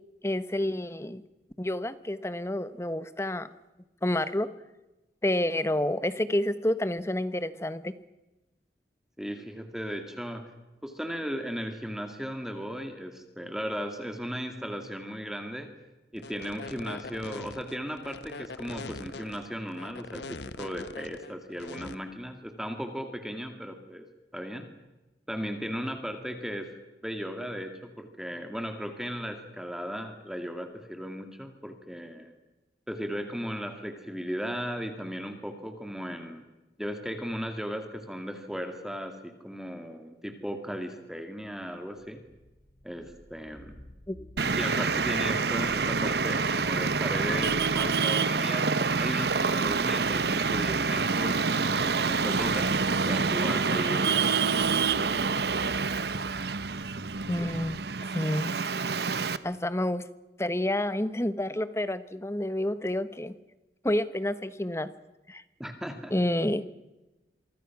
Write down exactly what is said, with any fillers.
es el yoga, que también me, me gusta tomarlo, pero ese que dices tú también suena interesante. Sí, fíjate, de hecho, justo en el, en el gimnasio donde voy, este, la verdad es, es una instalación muy grande y tiene un gimnasio, o sea, tiene una parte que es como pues un gimnasio normal, o sea, típico de pesas y algunas máquinas. Está un poco pequeño, pero pues está bien. También tiene una parte que es de yoga, de hecho, porque, bueno, creo que en la escalada la yoga te sirve mucho porque te sirve como en la flexibilidad y también un poco como en, ya ves que hay como unas yogas que son de fuerza, así como tipo calistenia, algo así. Este, y aparte tiene esto, esta parte como de paredes marcadas en tierra. Hay unos que son dos metros, otros diez metros. Pues no sé, ya tú vas ahí Mm, sí. Hasta me gustaría intentarlo, pero aquí donde vivo te digo que hoy apenas hay gimnasio. Y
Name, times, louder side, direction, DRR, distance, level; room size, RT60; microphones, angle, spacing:
voice 1, 0.2-1.2 1.6-3.5 4.0-4.5 5.2-8.0 44.1-44.3 57.3-58.6 59.4-60.1 60.4-63.4 63.8-64.9 65.3-65.4 66.1-66.7, left 1 dB, 15° left, 14 dB, 1.0 m, -29 dB
voice 2, 9.2-10.5 10.8-15.7 16.1-24.1 24.3-24.7 25.3-26.7 27.0-32.3 32.9-36.4 36.8-42.2 42.8-43.8 44.4-51.4 51.8-54.4 65.6-66.1, equal, 5° right, 6 dB, 2.1 m, -36 dB
sound 1, 16.1-21.9, left 3 dB, 80° left, 1.3 m, -42 dB
sound 2, 41.6-57.8, equal, 55° left, 5.8 m, -48 dB
Traffic noise roadway noise, 44.4-59.4, right 4 dB, 70° right, 1.0 m, -27 dB
27.0 x 24.5 x 6.0 m, 1.0 s
head